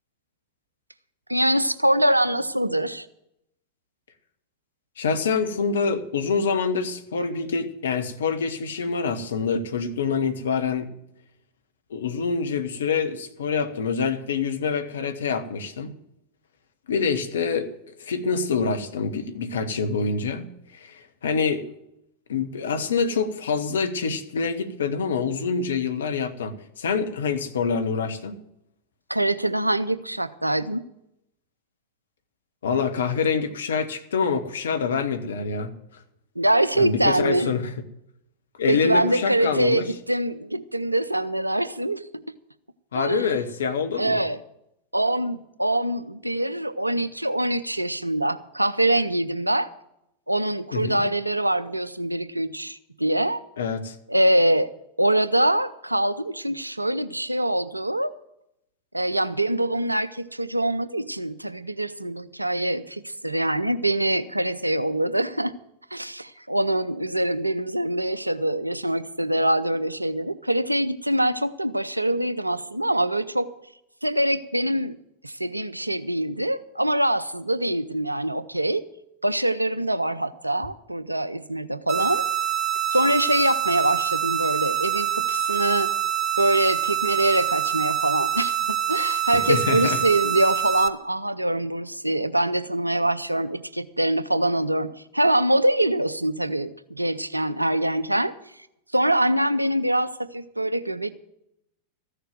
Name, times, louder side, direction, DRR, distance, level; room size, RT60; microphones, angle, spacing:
voice 1, 1.3-3.1 29.1-30.8 36.4-37.5 38.7-42.2 42.9-43.3 44.0-44.4 44.9-49.7 50.3-53.4 54.1-54.7 55.0-58.1 58.9-65.5 65.9-73.5 74.0-75.0 75.2-78.8 79.2-82.2 82.9-85.9 86.4-98.3 98.9-101.1, right 1 dB, 85° right, 15 dB, 0.6 m, -24 dB
voice 2, 5.0-10.9 11.9-15.9 16.9-17.7 18.0-21.7 22.3-28.4 32.6-35.7 36.7-37.7 38.6-39.9 42.9-44.2 50.7-51.0 53.6-54.0 89.3-90.0, left 5 dB, 65° left, 8 dB, 1.1 m, -26 dB
sound 1, 81.9-90.9, right 10 dB, 30° right, 1.0 m, -25 dB
14.5 x 6.7 x 9.2 m, 0.82 s
figure-of-eight pair, 90°, 0 cm